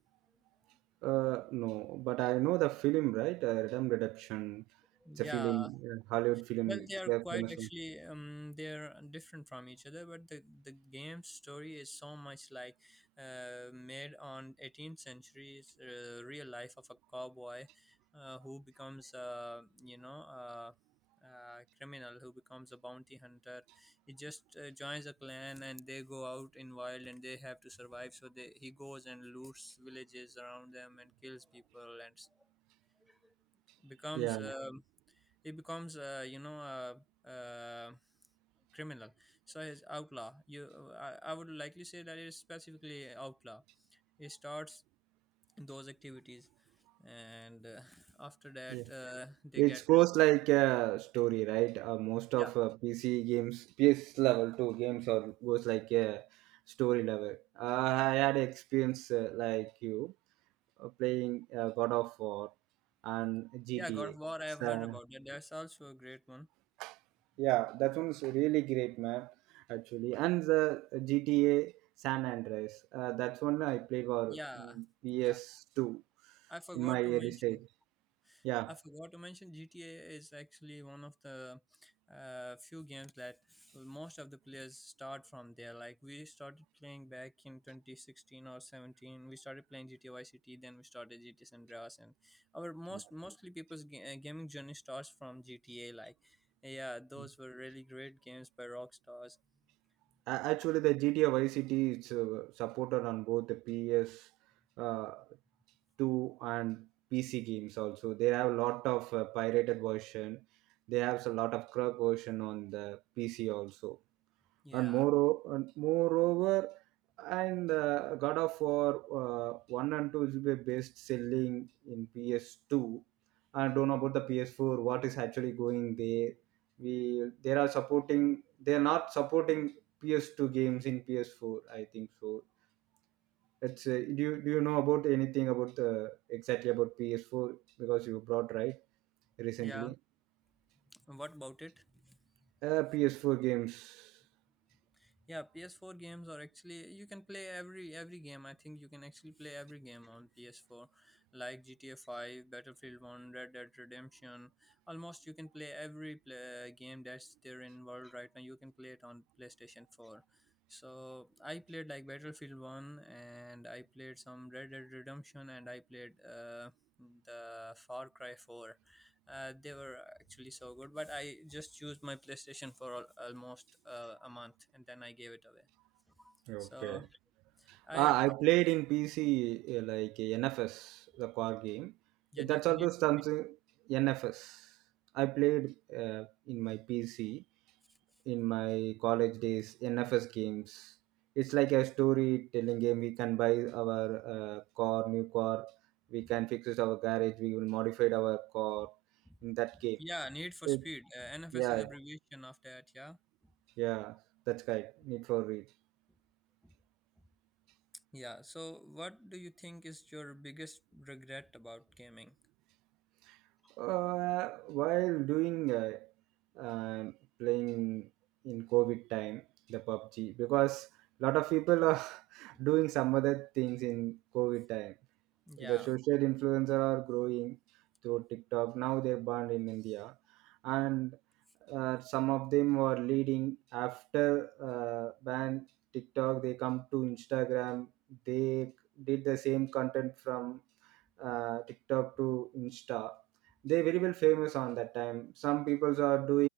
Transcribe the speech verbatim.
Uh, no, but I know the film, right? Uh, Redemption Redemption. It's a Yeah. film, uh, Hollywood Well, film. they are They're quite famous. one. actually. Um, they're different from each other, but the the game story is so much like uh, made on eighteenth century's uh, real life of a cowboy uh, who becomes a you know a, a criminal, who becomes a bounty hunter. He just uh, joins a clan and they go out in wild and they have to survive. So they, he goes and loots villages around them and kills people and becomes. Yeah, Um, he becomes uh, you know a, a criminal, so he's outlaw. You I, I would likely say that it is specifically outlaw. He starts those activities, and uh, after yeah. that uh, they It get. goes like a story, right? Uh, most Yeah, of uh, P C games, P S level two games, or goes like a story level. Uh, I had experience uh, like you uh, playing uh, God of War and yeah, God of G T A. War, I have heard So, about that. That's also a great one. yeah, that one's really great, man. Actually, and the G T A San Andreas. Uh, that's one I played for Yeah, mm, yeah, P S two i in my forgot to early mention stage. I Yeah, forgot to mention G T A is actually one of the uh, few games that most of the players start from there. Like we started playing back in twenty sixteen or seventeen. We started playing G T A Vice City, then we started G T A San Andreas, and our most mostly people's ga- uh, gaming journey starts from G T A. Like, yeah, those were really great games by Rockstars. A- actually, the G T A Vice City is uh, supported on both the P S uh, two and P C games. Also, they have a lot of uh, pirated version. They have a lot of crack version on the P C also. And Yeah, moreover, and moreover and uh, God of War uh, one and two is the best selling in P S two. I don't know about the P S four what is actually going there. We they are supporting, they are not supporting P S two games in P S four, I think so. It's uh, do you, do you know about anything about the exactly about P S four, because you brought right yeah. recently What about it? uh, P S four games. Yeah, P S four games are actually, you can play every every game. I think you can actually play every game on P S four, like G T A five, Battlefield one, Red Dead Redemption. Almost you can play every play, game that's there in world right now. You can play it on PlayStation four. So I played like Battlefield one, and I played some Red Dead Redemption, and I played uh, the Far Cry four. Uh, they were actually so good, but I just used my PlayStation for al- almost uh, a month, and then I gave it away. So Okay. I, Ah, I played in P C uh, like N F S, the car game. yeah, That's can you also tell me? something N F S. I played uh, in my P C in my college days. N F S games. It's like a storytelling game. We can buy our uh, car, new car. We can fix it our garage. We will modify our car in that game. Yeah, Need for It, Speed. Uh, N F S is yeah, abbreviation of that. Yeah, yeah. That's right. Need for read. yeah. So what do you think is your biggest regret about gaming? Uh, while doing uh, um playing in COVID time, the P U B G, because a lot of people are doing some other things in COVID time. The Yeah, social influencer are growing through TikTok. Now they're banned in India, and uh, some of them were leading after uh, ban TikTok. They come to Instagram. They did the same content from uh, TikTok to Insta. They very well famous on that time. Some people are doing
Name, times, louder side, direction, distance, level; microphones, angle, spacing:
voice 1, 1.0-4.6 5.2-6.8 7.1-7.7 34.2-34.5 48.7-48.8 49.6-56.3 56.8-60.1 60.8-62.5 63.0-64.1 64.6-64.9 66.8-67.0 67.4-71.7 72.0-74.4 75.0-76.0 76.8-77.6 78.4-78.7 100.3-104.3 104.8-105.2 106.0-110.4 110.9-114.0 114.7-116.8 117.2-123.0 123.5-126.3 126.8-132.4 133.6-138.8 139.4-139.9 142.6-144.1 176.5-177.0 177.9-181.9 182.4-183.6 183.9-184.7 185.1-187.4 188.3-190.9 191.4-195.7 196.1-198.9 199.4-200.0 200.7-200.8 201.5-201.9 203.8-204.2 204.5-205.6 213.8-216.1 216.6-217.1 217.4-218.1 218.4-219.4 219.7-220.9 221.2-224.9 225.6-227.6 228.0-230.1 230.6-231.2 231.7-235.7 235.9-237.9 238.3-238.7 239.0-240.6 241.2-243.2 243.6-246.5, right 20 dB, 40° right, 0.4 m, -32 dB
voice 2, 5.0-5.7 6.7-20.7 21.2-32.3 33.0-33.3 33.8-34.8 35.4-38.0 38.7-43.6 43.9-44.8 45.6-46.5 47.0-50.0 52.3-52.5 63.7-66.5 74.3-75.4 76.5-77.6 78.2-96.4 96.6-99.4 114.6-115.1 139.6-139.9 140.9-142.2 145.0-160.4 160.7-175.7 176.2-177.1 177.6-178.3 182.3-182.9 200.0-203.2 206.6-206.7 208.1-212.3 222.5-222.6 225.5-225.9, equal, ahead, 1.6 m, -47 dB
figure-of-eight pair, 90°, 0 cm